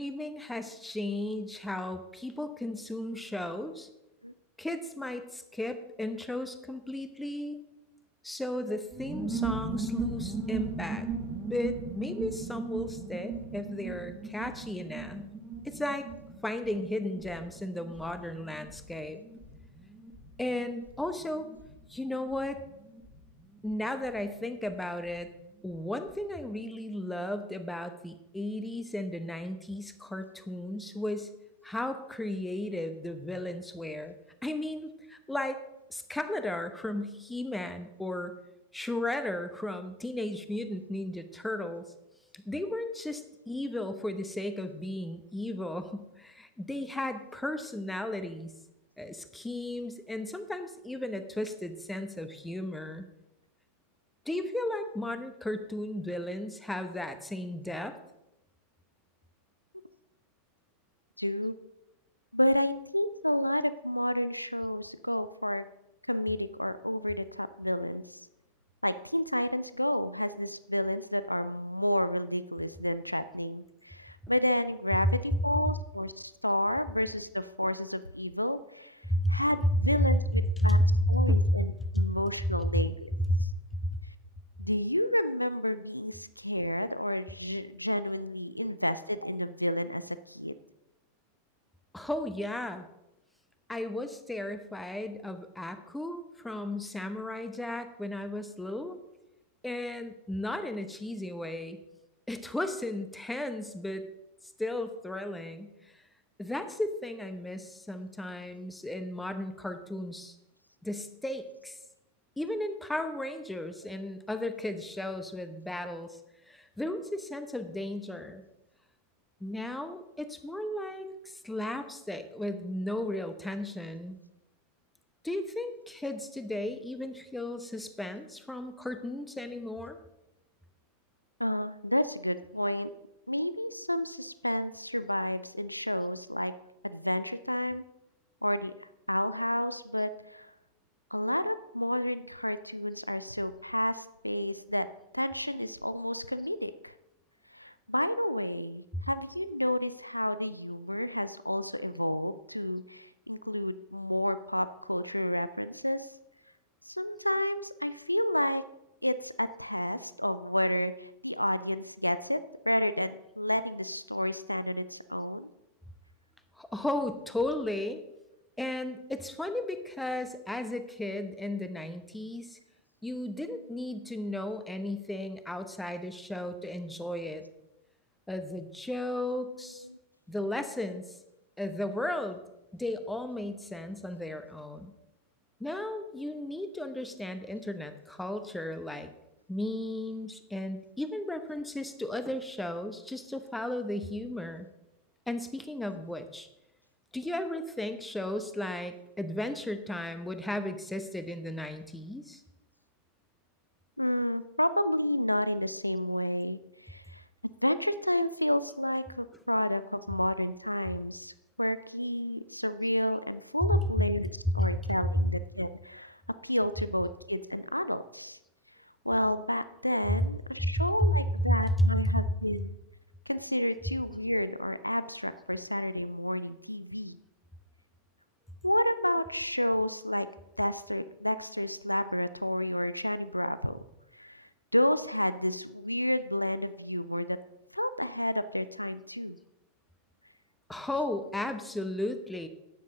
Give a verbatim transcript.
Streaming has changed how people consume shows. Kids might skip intros completely, so the theme songs lose impact. But maybe some will stick if they're catchy enough. It's like finding hidden gems in the modern landscape. And also, you know what? Now that I think about it, one thing I really loved about the eighties and the nineties cartoons was how creative the villains were. I mean, like Skeletor from He Man or Shredder from Teenage Mutant Ninja Turtles. They weren't just evil for the sake of being evil, they had personalities, uh, schemes, and sometimes even a twisted sense of humor. Do you feel like modern cartoon villains have that same depth? had villains with backstories and emotional layers. Do you remember being scared or g- genuinely invested in a villain as a kid? Oh, yeah. I was terrified of Aku from Samurai Jack when I was little, and not in a cheesy way. It was intense, but still thrilling. That's the thing I miss sometimes in modern cartoons, the stakes. Even in Power Rangers and other kids' shows with battles, there was a sense of danger. Now it's more like slapstick with no real tension. Do you think kids today even feel suspense from cartoons anymore? Um, that's a good point. Maybe some suspense survives in shows like Adventure Time or The Owl House, but a lot of modern cartoons are so fast paced that tension is almost comedic. By the way, have you noticed how the humor has also evolved to include more pop culture references? Sometimes I feel like it's a test of whether the audience gets it rather than letting the story stand on its own. Oh, totally. And it's funny because as a kid in the nineties, you didn't need to know anything outside the show to enjoy it. Uh, the jokes, the lessons, uh, the world, they all made sense on their own. Now you need to understand internet culture like memes and even references to other shows just to follow the humor. And speaking of which, do you ever think shows like Adventure Time would have existed in the nineties? Hmm, probably not in the same way. Adventure Time feels like a product of modern times, quirky, surreal, and full of layered storytelling that can appeal to both kids and adults. Well, back then, a show like that might have been considered too weird or abstract for Saturday morning T V. What about shows like Dexter, Dexter's Laboratory or Johnny Bravo? Those had this weird blend of humor that felt ahead of their time, too. Oh, absolutely.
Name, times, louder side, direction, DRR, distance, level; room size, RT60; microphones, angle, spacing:
voice 1, 0.0-3.9 4.6-7.6 8.2-11.1 11.5-15.3 15.6-16.1 16.4-19.2 20.4-21.5 21.9-22.6 23.6-25.3 25.6-31.3 31.6-34.1 34.4-35.6 35.9-38.3 38.7-41.8 42.3-48.5 49.0-53.1 54.3-58.0 74.2-74.3 75.3-75.4 79.1-79.4 80.1-80.2 80.6-81.6 81.9-82.0 82.4-82.6 83.2-83.5 83.8-83.9 91.9-92.9 93.7-99.0 99.6-101.8 102.3-104.0 104.6-106.0 106.4-110.3 110.8-111.8 112.4-116.2 116.5-118.4 119.4-124.2 125.2-130.0 166.6-168.0 168.6-172.6 173.0-177.4 178.3-179.9 180.3-181.2 181.6-182.4 182.7-184.9 185.6-189.1 189.5-194.7 195.3-196.5 197.1-202.4 214.6-214.7 220.6-221.1 221.7-221.9 240.7-242.5, left 1 dB, 5° left, 9 dB, 1.0 m, -34 dB
sound 1, 8.9-25.2 25.5-25.6 25.8-26.2, right 4 dB, 15° right, 1.7 m, -38 dB
voice 2, 61.2-61.5 62.3-65.6 66.1-68.2 68.8-80.8 81.1-83.1 83.4-83.5 84.6-90.5 131.4-132.9 133.3-136.5 136.8-137.8 138.4-140.5 141.1-144.9 145.1-146.9 147.5-156.1 156.9-158.6 159.0-162.4 162.7-165.5 173.5-173.7 179.8-180.0 204.0-207.2 207.6-216.2 216.4-218.4 219.1-222.8 223.3-227.2 228.6-230.3 230.6-233.8 234.1-237.4 237.7-239.4, left 1 dB, 90° left, 15 dB, 0.3 m, -30 dB
13.0 x 9.4 x 3.8 m, 0.90 s
figure-of-eight pair, 90°, 0 cm